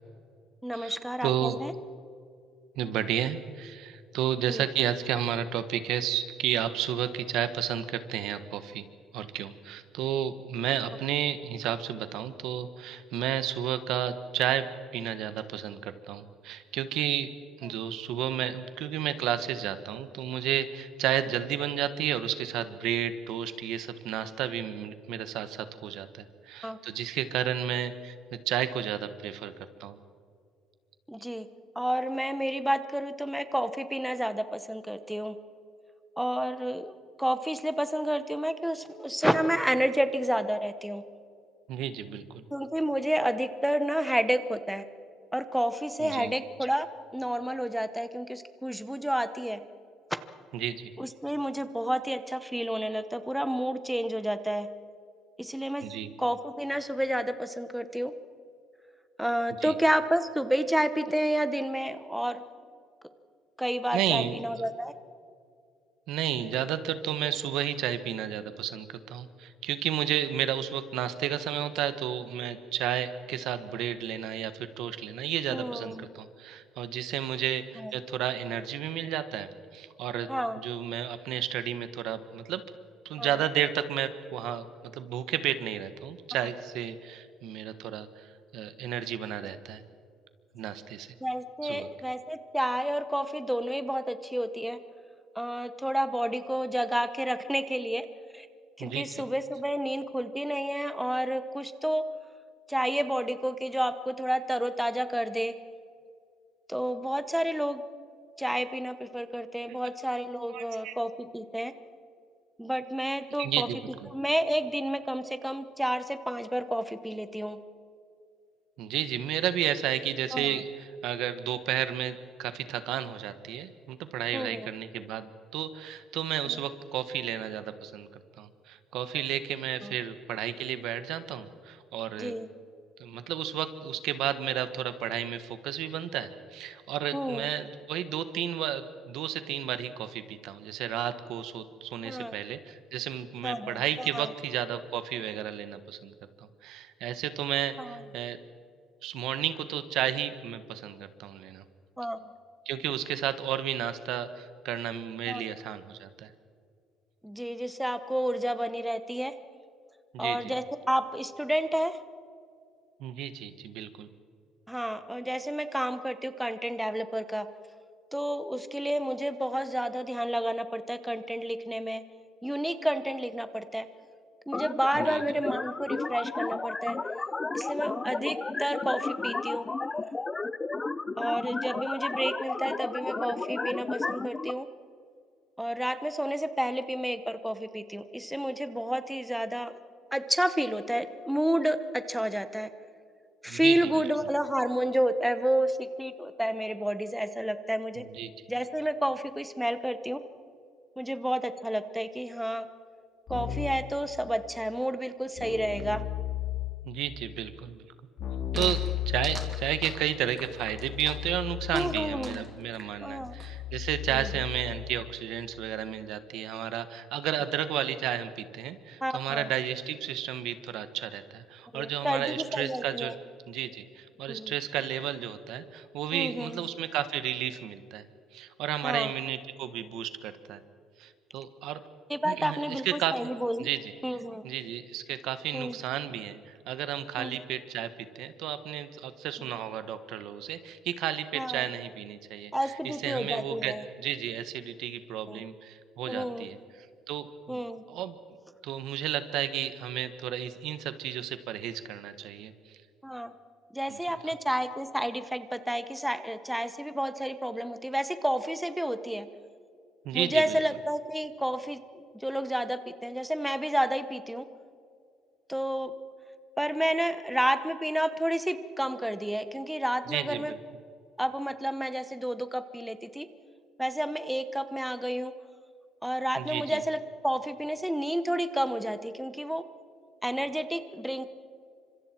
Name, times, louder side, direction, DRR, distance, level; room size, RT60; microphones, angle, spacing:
voice 1, 0.6-1.7 4.5-4.6 26.6-26.8 31.1-31.5 31.7-35.4 36.2-36.9 37.2-41.0 42.5-44.8 45.3-46.9 47.1-49.6 51.0-54.7 55.4-55.9 56.2-58.1 59.2-62.4 63.6-64.9 75.5-76.0 77.8-77.9 80.3-80.6 83.2-83.4 91.2-94.8 95.3-98.1 98.3-98.5 98.8-102.0 102.7-105.5 106.7-107.8 108.4-111.7 112.6-113.7 114.1-117.6 120.3-120.6 124.3-124.7 126.5-126.6 129.8-129.9 132.2-132.5 137.1-137.5 142.0-142.3 143.4-144.3 147.8-148.0 152.0-152.2 155.3-155.4 157.2-159.3 160.2-162.0 164.7-167.5 168.1-172.0 172.4-173.9 174.5-177.0 177.5-179.6 181.2-184.7 185.6-189.7 190.1-192.7 193.4-198.0 198.5-200.2 201.0-202.7 203.3-206.0 208.5-208.7 211.7-212.4 213.0-213.4 214.1-214.3 219.0-219.5 221.7-223.1 224.3-224.5 226.1-226.7 228.8-229.1 232.1-233.7 234.0-234.4 235.5-235.8 237.2-237.4 241.3-241.7 242.5-243.8 245.3-245.4 246.1-246.5 247.5-247.8 253.0-253.3 253.7-259.3 260.1-261.8 262.2-264.4 265.5-265.9 266.6-270.5 271.2-273.3 273.8-275.3 276.0-279.6 280.2-281.3, right 1 dB, ahead, 10 dB, 1.0 m, -30 dB
voice 2, 1.2-1.6 2.7-8.8 9.1-14.7 14.9-17.3 17.6-29.5 29.8-30.0 41.7-42.4 46.0-46.3 50.5-50.9 55.8-56.1 59.6-59.7 63.9-64.4 66.1-80.3 80.5-82.6 83.0-84.7 84.9-89.8 90.5-91.1 91.6-91.9 98.8-99.1 110.5-110.9 113.4-114.1 118.8-128.1 128.4-132.3 133.0-146.1 146.6-148.4 149.0-151.6 152.6-156.3 160.1-160.5 163.0-164.1 175.0-175.2 193.5-193.9 198.0-198.3 206.8-207.8 208.5-208.8 209.1-223.1 223.5-228.0 228.3-230.6 231.0-231.8 232.2-233.1 233.6-233.9 234.4-242.5 242.8-246.6 247.1-247.6 247.9-248.2 248.6-252.5 253.9-254.0 254.2-254.3 260.0-260.6 270.1-270.6 276.4-276.8, right 10 dB, 70° right, 11 dB, 1.5 m, -32 dB
sound 1, 174.5-184.5, left 3 dB, 15° left, 0.6 m, -33 dB
Keyboard (musical), 203.3-203.9 205.4-206.9 208.2-215.2, left 12 dB, 55° left, 3.3 m, -36 dB
sound 2, 208.5-213.5, right 3 dB, 20° right, 3.0 m, -42 dB
29.5 x 26.0 x 4.6 m, 2.3 s
cardioid pair, 150°, 0 cm